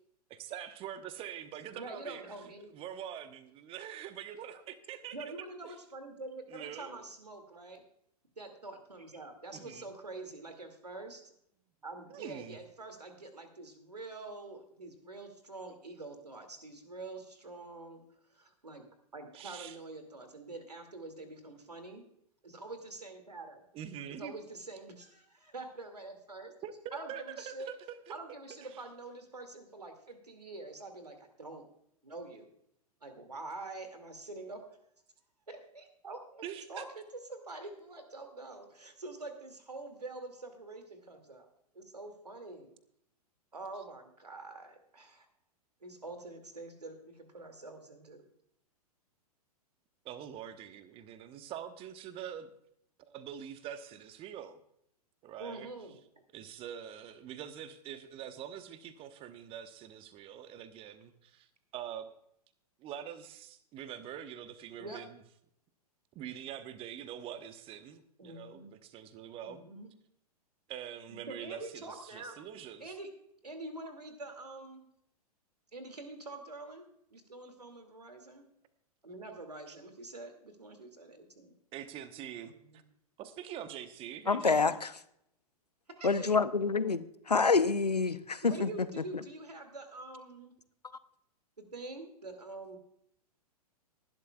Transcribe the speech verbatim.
Except we're the same. But you don't right, know, you know okay. We're one. But you don't know. No, you want to know what's funny? Every yeah. time I smoke, right, that thought comes out. That's what's so crazy. Like at first, um, yeah, yeah. At first, I get like this real, these real strong ego thoughts. These real strong, like like paranoia thoughts, and then afterwards they become funny. It's always the same pattern. Mm-hmm. It's always the same pattern right at first. I don't give a shit. I don't give a shit if I know this person for like fifty years. I'd be like, I don't know you. Like, why am I sitting up talking to somebody who I don't know? So it's like this whole veil of separation comes out. It's so funny. Oh my God. These alternate states that we can put ourselves into. Oh Lordy, and it's all due to the uh, belief that sin is real, right? Mm-hmm. It's uh, because if, if as long as we keep confirming that sin is real, and again, uh, let us remember, you know, the thing we've yeah. been reading every day. You know, what is sin? You know, it explains really well. Mm-hmm. And remembering that sin is just illusion. Andy, Andy, you want to read the um? Andy, can you talk, darling? You still on the phone with Verizon? I mean, not Verizon. What you said? Which one you said? A T and T. Well, speaking of J C, I'm back. Hey. What did you want me to read? Hi. Do you, do you do you have the um the thing the um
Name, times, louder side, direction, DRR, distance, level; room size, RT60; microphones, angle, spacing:
voice 1, 0.3-2.2 2.7-5.8 6.5-7.1 9.5-9.8 12.1-12.6 19.3-19.8 23.7-24.3 26.6-28.2 28.6-28.8 36.4-36.8 50.0-52.5 53.0-54.6 55.2-55.7 56.3-62.1 62.8-65.2 66.1-69.6 70.7-73.0 79.7-79.8 81.7-82.8 83.2-84.8, right 9 dB, 30° right, 11 dB, 1.1 m, -44 dB
voice 2, 1.7-2.7 5.1-7.8 8.4-11.2 11.8-18.0 18.3-18.8 19.1-22.0 22.4-23.6 24.2-26.5 26.9-27.7 28.1-31.6 32.0-32.5 33.0-34.6 35.5-37.0 37.3-41.5 41.7-42.7 43.5-45.3 45.8-48.2 55.4-56.0 64.8-65.0 68.2-68.7 69.4-69.9 71.1-72.4 72.8-73.1 73.4-74.9 75.7-76.8 77.1-78.5 79.0-81.5 82.4-82.8 86.0-86.5 88.4-90.5 91.6-92.8, right 2 dB, 80° right, 6 dB, 2.3 m, -46 dB
voice 3, 84.3-84.9 86.0-88.7, left 4 dB, 85° left, 14 dB, 0.8 m, -27 dB
19.5 x 11.5 x 2.3 m, 0.74 s
figure-of-eight pair, 105°, 20 cm